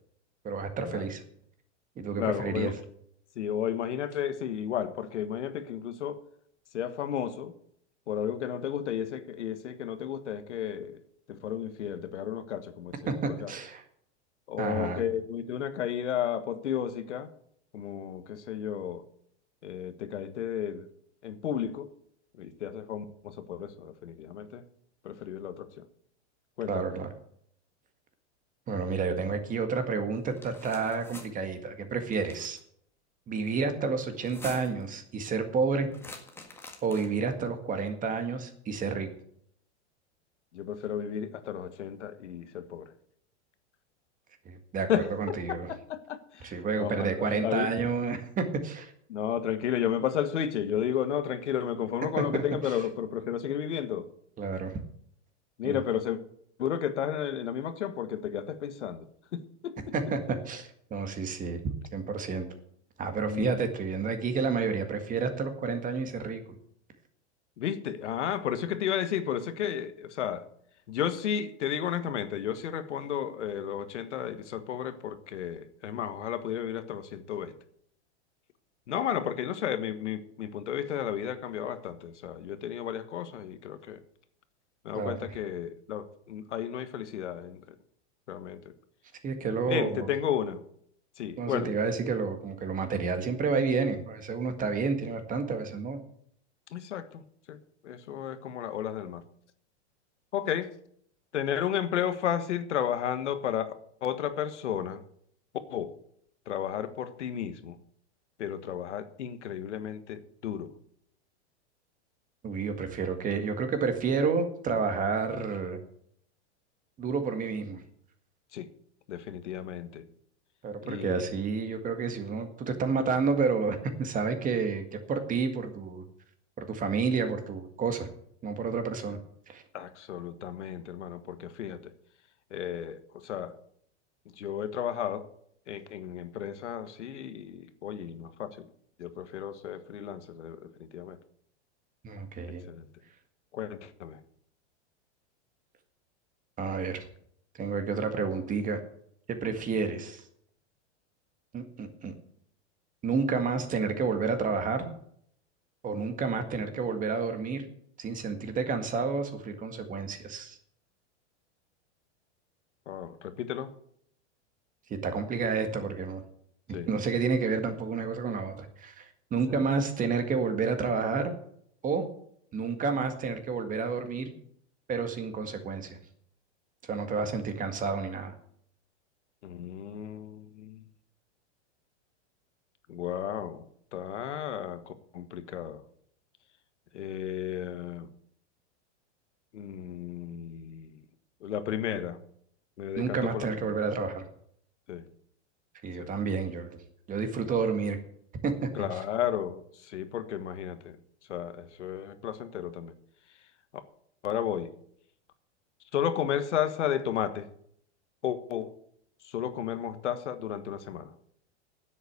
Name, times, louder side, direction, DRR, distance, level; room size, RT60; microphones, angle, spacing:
voice 1, 0.4-1.2 2.0-2.7 13.1-13.8 14.6-15.0 26.7-27.1 28.7-32.6 33.3-35.9 36.8-39.1 44.5-45.7 46.4-48.9 52.3-52.4 54.4-54.8 55.6-55.8 59.9-62.5 63.0-66.4 84.9-85.2 89.2-90.1 91.4-96.0 112.4-115.8 117.0-117.8 120.6-126.0 126.6-128.1 128.4-129.2 129.5-129.6 142.0-142.6 146.6-147.1 147.6-148.8 149.3-150.2 151.5-152.1 153.0-154.9 155.8-157.6 158.0-160.6 165.0-166.2 166.7-171.3 171.8-172.1 172.5-174.3 174.9-176.0 176.8-178.3 193.0-194.3 195.8-196.8 197.1-198.0 198.4-198.5 198.9-199.0, right 5 dB, 25° right, 7 dB, 1.8 m, -30 dB
voice 2, 2.2-2.8 3.3-6.2 6.7-7.5 8.1-11.0 11.3-13.5 14.5-17.3 17.7-19.0 19.6-20.9 21.2-21.9 22.4-24.6 25.0-25.9 26.6-27.0 40.5-42.9 44.9-47.7 49.1-54.1 55.6-56.2 56.6-59.1 59.3-59.9 63.3-63.6 67.6-70.4 70.9-77.5 78.9-84.0 84.8-87.6 88.3-88.7 89.7-90.6 91.2-91.7 96.7-97.2 97.5-99.2 100.3-100.7 101.3-103.7 104.0-105.0 105.7-105.9 106.5-107.8 108.4-110.7 118.5-118.7 119.1-120.1 120.8-121.3 129.7-131.9 132.5-133.5 134.4-135.2 135.7-138.7 139.0-141.2 142.7-142.9 143.5-144.2 162.9-163.7 166.7-166.9 179.4-180.8 182.9-183.6 183.9-185.8 186.9-188.1 189.5-191.0 191.4-192.2 192.8-193.7 194.9-195.1 196.0-196.1 198.7-201.0 201.3-202.9 204.2-204.7 205.9-207.5 208.2-208.7 209.2-211.1, left 9 dB, 90° left, 11 dB, 1.5 m, -33 dB
sound 1, 30.3-31.3 32.1-32.6 34.1-34.9 35.9-37.3, left 2 dB, 5° left, 1.7 m, -46 dB
9.8 x 8.2 x 8.1 m, 0.66 s
supercardioid pair, 135°, 34 cm